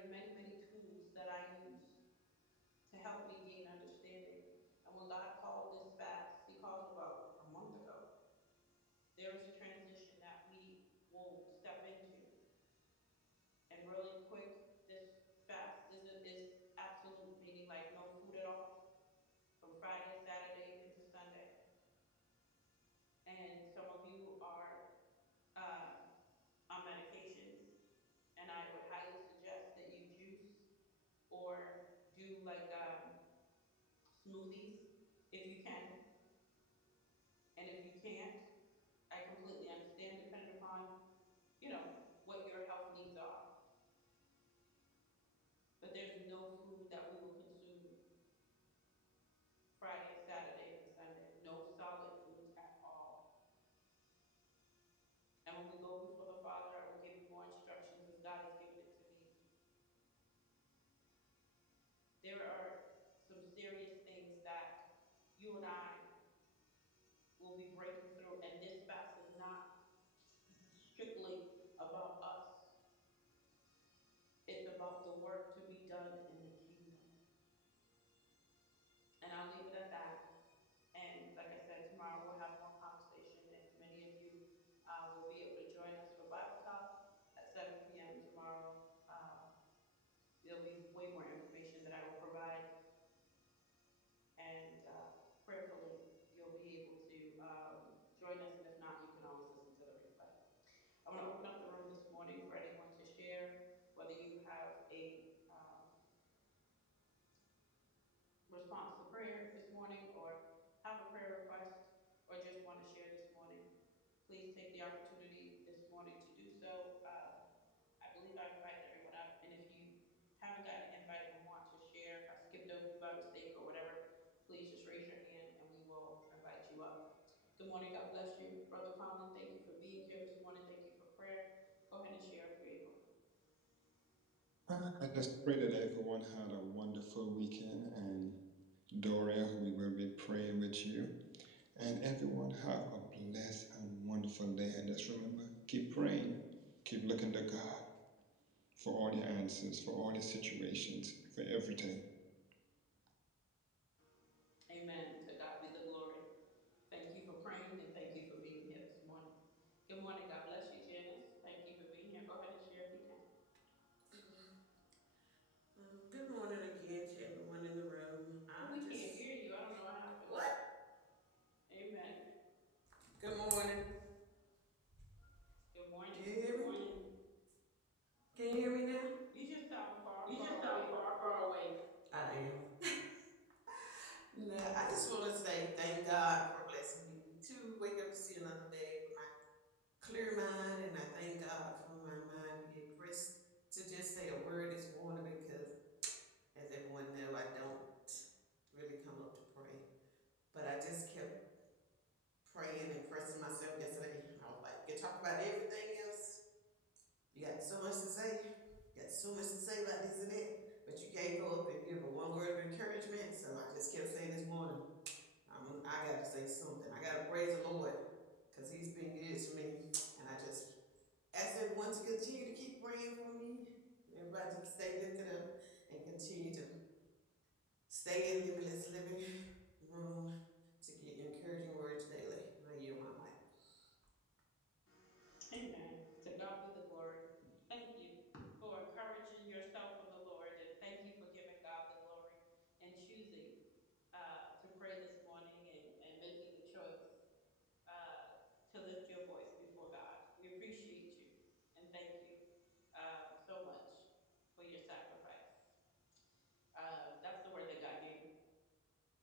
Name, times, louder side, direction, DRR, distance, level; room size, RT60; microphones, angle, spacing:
voice 1, 0.0-1.9 2.7-4.4 4.8-8.0 9.1-10.7 11.1-12.2 13.7-14.4 14.8-15.1 15.5-18.7 19.6-21.5 23.3-24.8 25.5-26.0 26.7-27.7 28.4-30.6 31.3-31.8 32.1-33.2 33.7-33.8 34.1-36.4 36.7-36.9 37.4-38.5 38.8-40.9 41.2-41.3 41.6-43.4 43.9-44.5 45.8-48.0 49.5-53.2 54.1-54.8 55.5-59.3 61.7-61.8 62.2-64.7 65.0-66.1 66.7-77.3 77.9-89.8 90.1-93.5 93.7-94.0 94.3-96.0 96.3-106.1 108.5-110.4 110.8-111.8 112.3-113.6 113.9-124.0 124.4-131.6 131.9-132.9 133.4-133.9 154.0-166.4 166.7-166.8 167.5-170.3 171.0-171.4 171.7-172.2 175.2-175.3 175.7-176.3 178.2-178.3 179.3-180.9 234.9-237.3 237.7-242.4 242.8-243.5 244.1-247.0 247.8-248.3 248.7-251.3 251.7-252.4 252.9-254.0 254.6-255.4 256.7-258.2, equal, 65° left, -4 dB, 1.0 m, -54 dB
voice 2, 134.7-138.3 138.9-146.4 146.9-147.9 148.8-152.0, right 3 dB, 80° right, 4 dB, 0.4 m, -42 dB
voice 3, 164.1-164.5 165.8-168.9 169.7-169.8 170.3-170.6 172.2-172.3 173.0-173.8 176.1-177.1 178.3-179.1 180.3-181.9 182.1-183.0 183.7-189.3 190.0-193.3 193.7-195.7 196.0-196.1 196.5-197.8 198.1-198.3 198.7-199.3 199.5-199.8 200.5-201.3 202.5-206.4 207.3-208.5 209.0-210.5 210.9-214.8 215.1-215.2 215.5-218.0 218.5-220.6 221.3-223.7 224.1-226.7 227.9-229.5 229.8-230.4 230.8-233.3 233.6-233.9 235.2-235.4, right 1 dB, 55° right, -2 dB, 0.7 m, -45 dB
4.3 x 2.6 x 2.5 m, 1.3 s
head